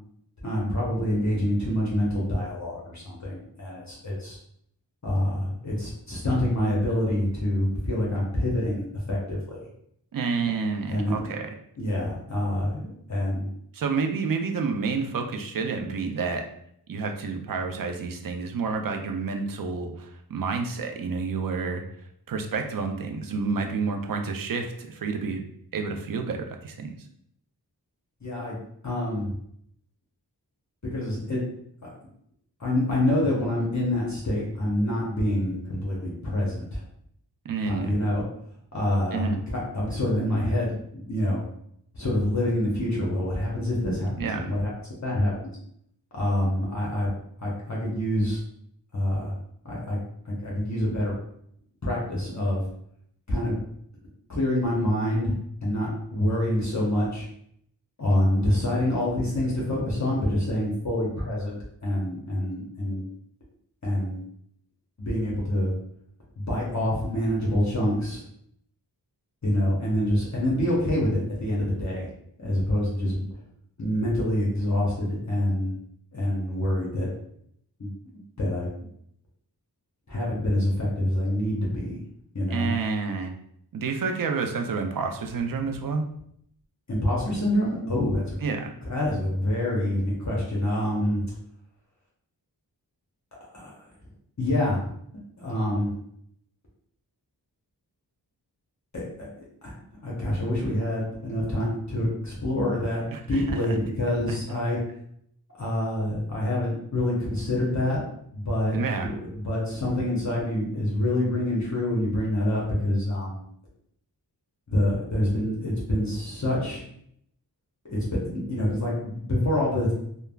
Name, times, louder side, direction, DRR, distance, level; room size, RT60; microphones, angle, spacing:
voice 1, 0.4-4.4 5.0-9.6 10.9-11.3 11.8-13.5 28.2-28.6 28.8-29.3 30.8-31.4 31.8-31.9 32.6-36.8 37.7-38.2 38.7-41.4 41.9-44.7 45.0-45.5 46.1-48.4 48.9-49.3 49.6-50.0 50.2-51.1 51.8-52.6 53.3-53.5 54.3-55.4 55.6-57.3 58.0-63.1 63.8-64.2 65.0-65.7 66.4-68.2 69.4-72.1 72.4-73.2 73.8-75.7 76.1-77.1 77.8-77.9 78.4-78.8 80.1-82.0 82.3-82.7 86.9-88.4 88.8-91.2 93.5-93.7 94.4-94.8 95.4-96.0 98.9-99.7 100.0-104.8 105.5-108.0 108.3-108.8 109.0-113.4 114.7-116.8 117.8-118.0 118.2-120.1, left 1 dB, 45° left, -5 dB, 0.8 m, -26 dB
voice 2, 10.1-11.5 13.7-16.4 16.9-21.8 22.3-25.4 25.7-26.9 37.4-38.0 39.1-39.4 44.2-44.6 82.5-83.3 83.7-86.0 88.4-88.8 103.1-103.6 104.3-104.4 108.7-109.1, right 4 dB, 55° right, 4 dB, 0.5 m, -29 dB
3.3 x 2.0 x 2.3 m, 0.70 s
wide cardioid pair, 60°, 41 cm